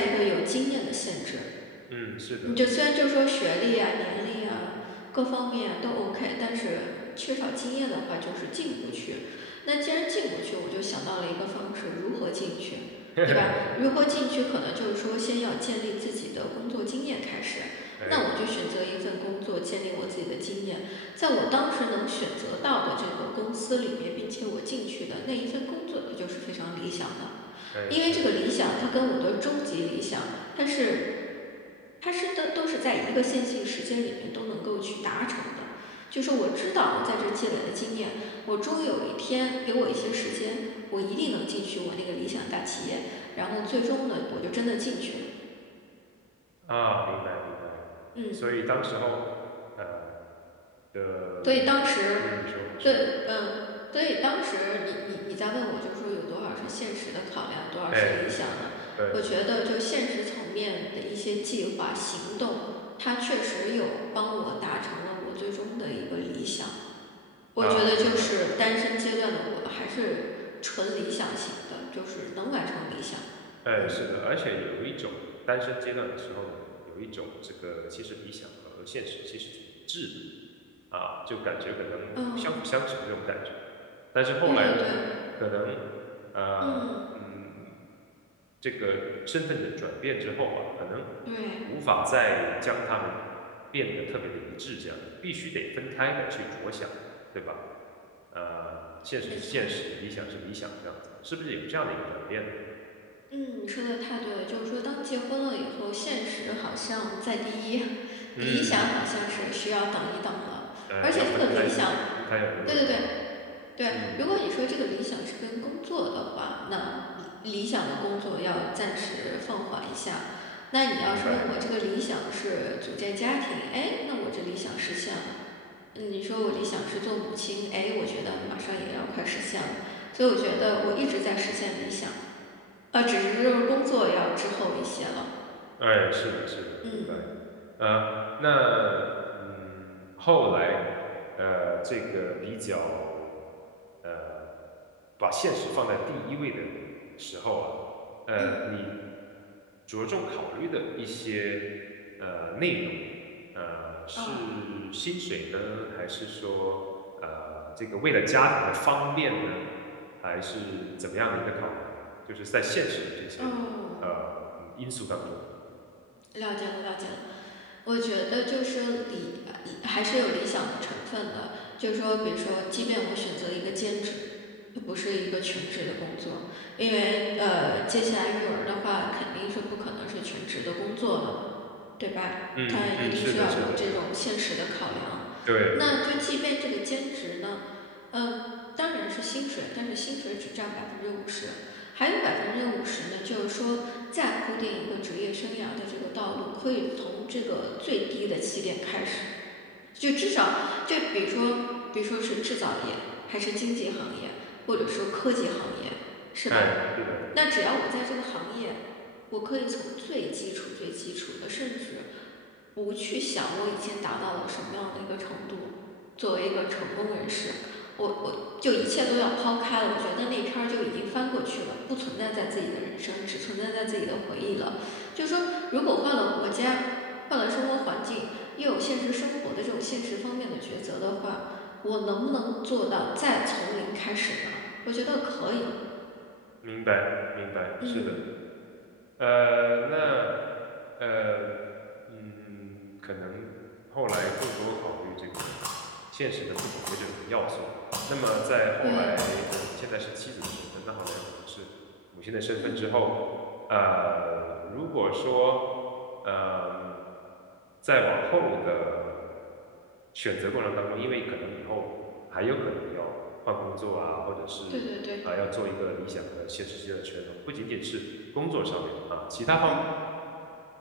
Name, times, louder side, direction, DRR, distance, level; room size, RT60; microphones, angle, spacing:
voice 1, 0.0-1.5 2.5-6.9 7.2-13.5 13.8-31.0 32.0-45.3 48.1-48.4 51.4-52.5 52.8-53.5 53.9-66.7 67.5-73.2 73.8-74.0 82.2-82.6 84.4-85.0 86.6-87.0 91.3-91.6 99.2-99.7 103.3-112.3 112.7-113.0 113.8-125.3 125.9-132.1 132.9-135.3 136.8-137.2 148.4-148.6 154.1-154.5 163.4-164.0 166.3-169.3 169.6-174.2 174.7-181.5 182.0-182.3 182.7-188.3 188.7-199.3 199.9-201.6 201.9-206.0 206.3-206.7 207.3-208.7 209.3-212.3 212.8-215.7 216.2-218.3 218.6-226.8 227.3-234.6 234.9-235.6 237.8-238.2 248.8-249.1 252.6-252.9 264.7-265.2 269.7-269.8, left 1 dB, 30° left, 0 dB, 0.8 m, -30 dB
voice 2, 1.9-2.6 13.1-13.5 18.0-18.2 27.7-28.3 46.6-47.8 48.4-49.2 49.8-50.1 50.9-51.5 52.2-52.9 57.9-58.2 59.0-59.2 67.6-68.3 73.7-75.1 75.5-76.6 76.9-79.5 79.9-80.1 80.9-83.4 84.1-84.8 85.4-85.8 86.3-86.8 87.1-87.7 88.6-89.0 89.3-91.0 91.6-93.1 93.7-96.9 97.3-97.6 98.3-100.9 101.2-102.5 108.4-108.8 110.9-111.7 112.3-113.1 113.9-114.2 121.1-121.4 135.8-137.3 137.8-138.0 138.4-140.8 141.4-143.3 144.0-144.5 145.2-146.7 147.2-147.7 148.3-148.9 149.9-151.6 152.2-153.0 153.5-156.8 157.2-159.6 160.2-161.9 162.3-163.5 164.0-165.4 182.6-183.8 185.5-185.8 206.5-207.2 236.6-237.0 237.3-238.1 239.2-240.3 241.0-241.5 242.1-243.5 243.9-245.5 246.1-247.7 248.1-251.7 252.1-253.1 253.7-255.6 256.2-257.0 257.8-259.2 260.1-261.9 262.3-263.1 263.5-264.8 265.2-268.0 268.3-269.7, right 3 dB, 55° right, 3 dB, 0.7 m, -29 dB
sound 1, 244.1-244.5 245.3-245.7 246.5-246.9 247.9-248.4 249.2-249.7 250.4-250.5 251.0-251.1, right 1 dB, 10° right, 0.9 m, -35 dB
8.6 x 3.6 x 6.5 m, 2.8 s
head